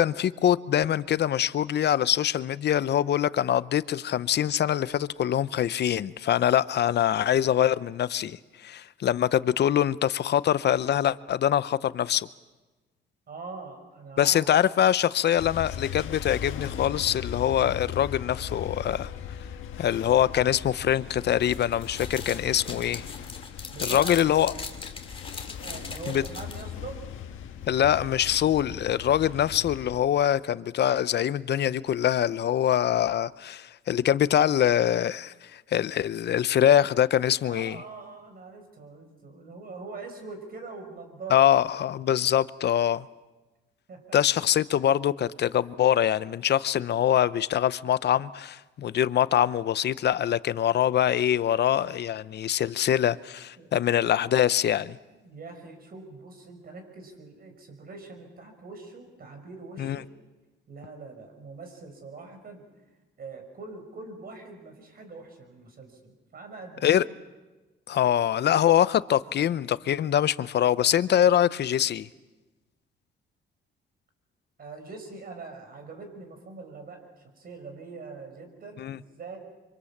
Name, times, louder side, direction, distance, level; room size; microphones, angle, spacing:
voice 1, 0.0-12.3 14.2-19.1 19.8-23.0 23.8-24.5 26.1-26.2 27.7-37.8 41.3-43.1 44.1-55.0 59.8-60.0 66.8-67.0 67.9-72.1 78.8-79.0, left 10 dB, 60° left, 0.7 m, -24 dB
voice 2, 13.3-14.5 23.7-24.2 25.6-27.2 36.3-36.4 37.5-41.5 42.4-42.5 43.9-44.2 53.6-53.7 55.1-60.1 60.7-62.7 63.2-66.9 67.9-68.2 68.5-68.6 71.1-71.3 74.6-79.4, right 4 dB, 50° right, 5.8 m, -43 dB
sound 1, 15.4-30.0, left 8 dB, 80° left, 1.7 m, -38 dB
Medicine sachets, 21.1-26.8, left 4 dB, 30° left, 2.5 m, -39 dB
25.5 x 24.5 x 7.3 m
cardioid pair, 90°, 20 cm